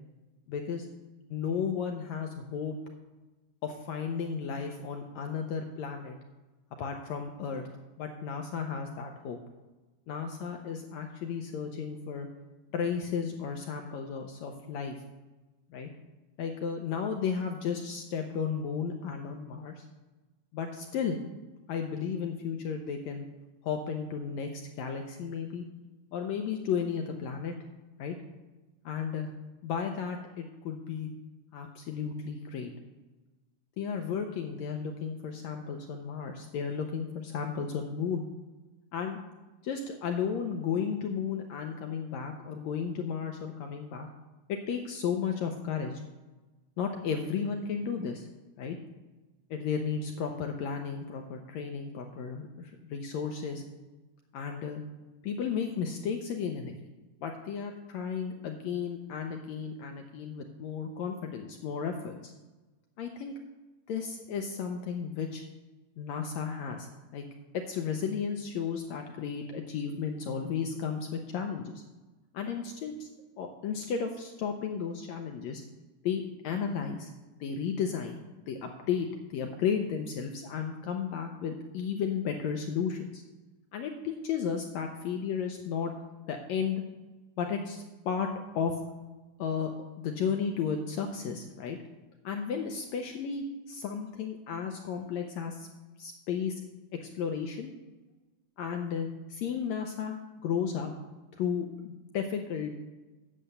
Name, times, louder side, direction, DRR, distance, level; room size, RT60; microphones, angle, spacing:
voice 1, 0.5-0.9 1.3-2.8 3.6-6.2 6.8-7.6 8.0-9.4 10.1-12.3 12.7-15.0 15.7-15.9 16.4-19.9 20.5-21.2 21.7-23.3 23.6-25.6 26.1-27.5 28.0-28.2 28.9-29.3 29.6-31.1 31.5-32.7 33.8-38.2 38.9-39.2 39.6-44.1 44.5-46.0 46.8-48.3 48.6-48.8 49.5-53.6 54.3-54.8 55.2-56.7 57.2-62.3 63.0-63.3 63.9-65.4 66.0-67.2 67.5-71.8 72.3-73.1 73.4-75.6 76.0-77.1 77.4-78.2 78.5-83.2 83.7-85.9 86.3-86.8 87.4-88.3 88.5-88.7 89.4-89.7 90.0-91.8 92.2-95.7 96.0-96.6 97.0-97.7 98.6-100.2 100.4-100.9 101.3-102.7, left 6 dB, 75° left, 4 dB, 1.8 m, -34 dB
8.7 x 8.4 x 6.7 m, 1.2 s
omnidirectional pair, 3.6 m